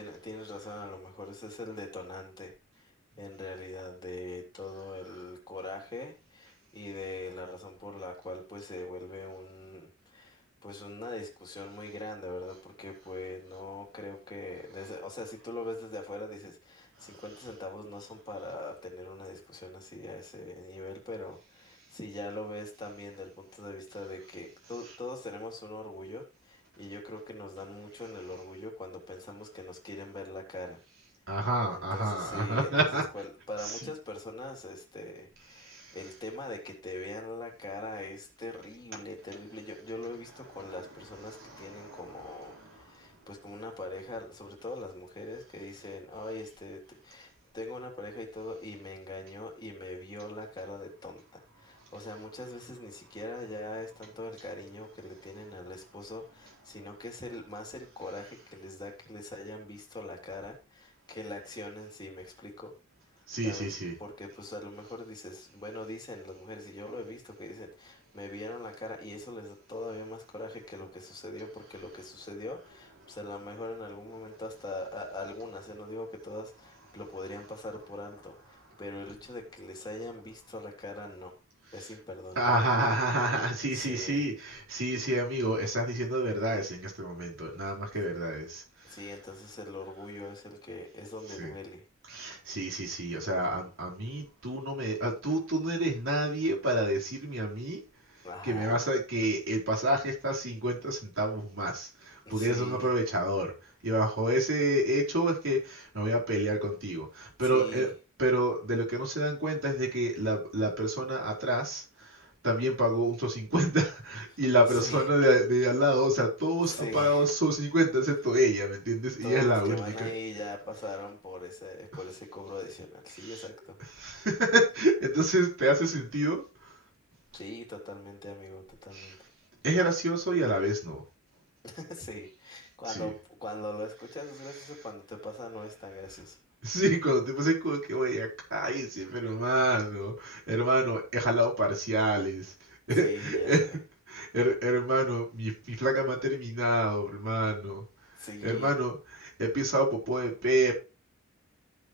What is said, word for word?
Tienes razón, a lo mejor ese es el detonante en realidad de todo el coraje y de la razón por la cual pues se vuelve un pues una discusión muy grande, ¿verdad? Porque pues no creo que, desde, o sea, si tú lo ves desde afuera dices cincuenta centavos no son para tener una discusión así a ese nivel, pero si ya lo ves también del punto de vista de que to- todos tenemos un orgullo y yo creo que nos dan mucho en el orgullo cuando pensamos que nos quieren ver la cara. Ajá, Entonces ajá, sí, entonces ajá. pues, para muchas personas este el tema de que te vean la cara es terrible, terrible. Yo, yo lo he visto con las personas que tienen como, pues como una pareja, sobre todo las mujeres que dicen, ay, este, te- tengo una pareja y todo, y me engañó y me vio la cara de tonta. O sea, muchas veces ni siquiera ya es tanto el cariño que le tienen al esposo, sino que es el, más el coraje que les da que les hayan visto la cara que la acción en sí, me explico. Sí, sí, ¿Sabes? sí. Porque pues a lo mejor dices, bueno, dicen las mujeres, y yo lo he visto, que dicen, me vieron la cara y eso les da todavía más coraje que lo que sucedió, porque lo que sucedió, pues a lo mejor en algún momento hasta a- algunas, eh, no digo que todas lo podrían pasar por alto, pero el hecho de que les hayan visto la cara, no, es imperdonable. Ah, sí, sí, Sí, sí, sí, sí, amigo, estás diciendo verdades en este momento, nada más que verdades. sí, entonces el orgullo es el que es donde Sí, duele. sí, sí, sí, o sea, a, a mí tú no me, a- tú, tú no eres nadie para decirme a mí que me vas Ajá, a, que el pasaje está cincuenta centavos más, porque eres un sí, aprovechador. Y bajo ese hecho es que me voy a pelear contigo. Pero, eh, sí, pero de lo que no se dan cuenta es de que la, la persona atrás también pagó un sos cincuenta y la sí, persona de, de al lado, o sea, todos han sí. pagado sos cincuenta excepto ella, ¿me entiendes? Y ella es Todos los la que van única. ahí ya pasaron por ese, por ese cobro adicional. Sí, exacto. Entonces, ¿te hace sentido? Sí, totalmente, amigo, totalmente. Es gracioso y a la vez no. Sí, Sí. cuando, cuando lo escuchas es gracioso, cuando te pasa no es tan gracioso. Sí, cuando te pasé como que, oye, cállense, pero hermano, hermano, he jalado parciales. Sí, ya sé. Her- hermano, mi, mi flaca me ha terminado, hermano. Sí, Hermano, he pisado popó de perro.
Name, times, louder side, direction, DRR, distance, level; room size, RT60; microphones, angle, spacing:
voice 1, 0.0-2.5 2.8-2.9 3.2-30.8 31.7-32.7 33.1-62.7 63.4-81.3 81.7-82.6 83.7-84.2 87.6-87.8 88.8-91.8 98.2-98.8 102.2-102.9 107.4-107.9 114.3-115.1 116.6-117.2 119.2-123.8 127.3-129.3 131.6-133.1 133.4-136.4 142.9-143.7 148.2-148.7, left 2 dB, 20° left, 0 dB, 3.4 m, -42 dB
voice 2, 31.3-33.0 33.6-33.9 35.7-35.8 40.7-40.8 41.3-42.3 63.3-63.9 82.4-88.6 91.4-91.5 92.1-97.8 98.4-103.5 103.8-107.9 108.2-111.8 112.4-120.1 123.2-123.4 124.0-126.4 128.9-129.1 129.6-131.0 132.9-133.1 136.6-142.5 142.9-143.6 144.1-147.8 148.4-150.7, right 1 dB, 75° right, -2 dB, 4.6 m, -28 dB
14.5 x 8.4 x 3.3 m, 0.30 s
head